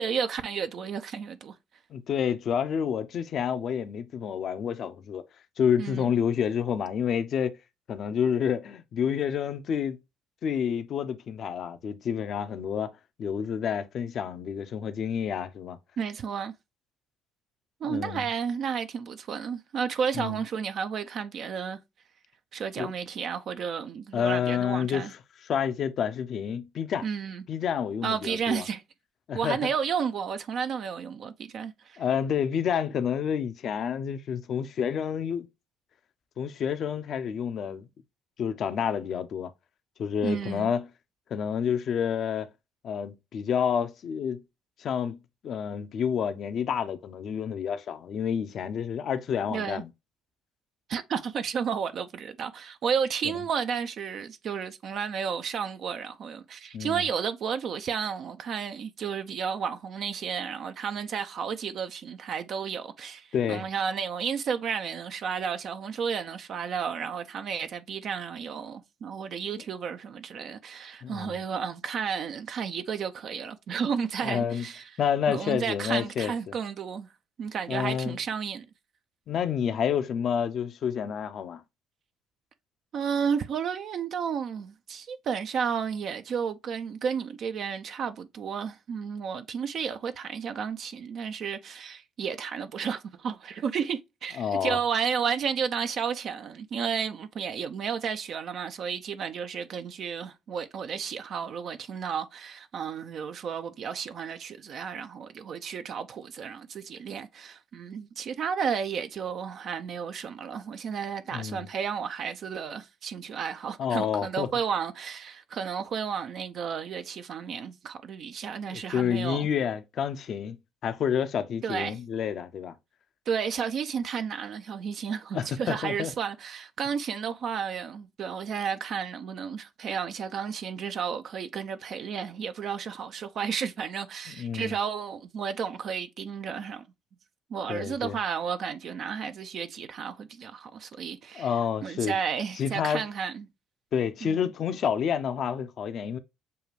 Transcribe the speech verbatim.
对，越看越多，越看越多。对，主要是我之前我也没怎么玩过小红书，就是自从嗯留学之后嘛，因为这可能就是留学生最最多的平台了，就基本上很多留子在分享这个生活经验呀，是吧？没错。哦，那嗯还那还挺不错的。呃，除了小红嗯，书，你还会看别的社交媒体啊，或者浏览别的网嗯，就站？刷刷一些短视频，B 站嗯，，B 站我用的哦，B 站，比较多。对，我还没有用过，我从来都没有用过 B 站。嗯，对，B 站可能是以前就是从学生用，从学生开始用的，就是长大的比较多，就是可嗯能可能就是呃比较呃像嗯、呃比我年纪大的可能就用的比较少，因为以前这是二次元网站对，嘛。什么我都不知道，我有听对，过，但是就是从来没有上过。然后有，因为嗯有的博主像我看就是比较网红那些，然后他们在好几个平台都有，嗯，对像那种 Instagram 也能刷到，小红书也能刷到，然后他们也在 B 站上有，然后或者 YouTuber 什么之类的。然后我就嗯说，嗯，看看一个就可以了，不用再嗯，那那不用再确实那看看确实，更多，你感觉还挺嗯，上瘾的。那你还有什么就休闲的爱好吗？嗯，除了运动，基本上也就跟跟你们这边差不多。嗯，我平时也会弹一下钢琴，但是也弹的不是很好，所以就哦，完完全就当消遣了。因为也也没有在学了嘛，所以基本就是根据我我的喜好，如果听到嗯，比如说我比较喜欢的曲子呀，然后我就会去找谱子，然后自己练。嗯，其他的也就还没有什么了。我现在在打算嗯，培养我孩子的兴趣爱好，然后可能会哦，往可能会往那个乐器方面考虑一下，但是还就是没有。音乐、钢琴，还或者小提琴对之类的，对吧？对，小提琴太难了，小提琴我觉得还是算了。钢琴的话，对，我现在看能不能培养一下钢琴，至少我可以跟着陪练，也不知道是好事坏事，反正至嗯，少我懂，可以盯着上。我儿对对，子的话，我感觉男孩子学吉他会比较好，所以哦，我是再再吉他，看看。对，其实嗯从小练的话会好一点，因为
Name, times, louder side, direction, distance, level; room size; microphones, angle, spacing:
voice 1, 0.0-1.5 5.8-6.1 16.0-16.5 17.8-21.8 22.5-25.1 27.0-27.4 28.0-28.8 29.3-32.0 40.2-40.7 49.5-49.8 50.9-74.9 75.3-77.1 77.4-78.7 82.9-119.5 121.6-122.0 123.3-136.9 137.5-141.5 141.8-143.5 144.2-144.4, right 7 dB, 60° right, 0.5 m, -32 dB
voice 2, 1.9-5.2 5.6-7.5 7.9-10.0 10.4-12.9 13.2-15.8 17.8-18.2 20.1-20.4 22.8-22.9 24.1-25.2 25.5-27.0 27.5-28.6 29.3-29.7 32.0-35.5 36.4-37.8 38.4-39.5 40.0-40.9 41.3-42.5 42.8-44.4 44.8-45.2 45.4-49.9 56.7-57.1 63.3-63.7 71.0-71.4 74.2-74.7 75.0-76.6 77.7-78.2 79.3-81.6 94.4-94.8 111.3-111.7 113.8-114.5 118.7-120.6 120.8-122.7 125.3-126.1 134.4-134.8 137.7-138.2 141.3-142.1 142.6-143.0 143.9-146.2, left 8 dB, 60° left, 0.7 m, -29 dB
6.9 x 2.4 x 3.1 m
supercardioid pair, 65°, 0 cm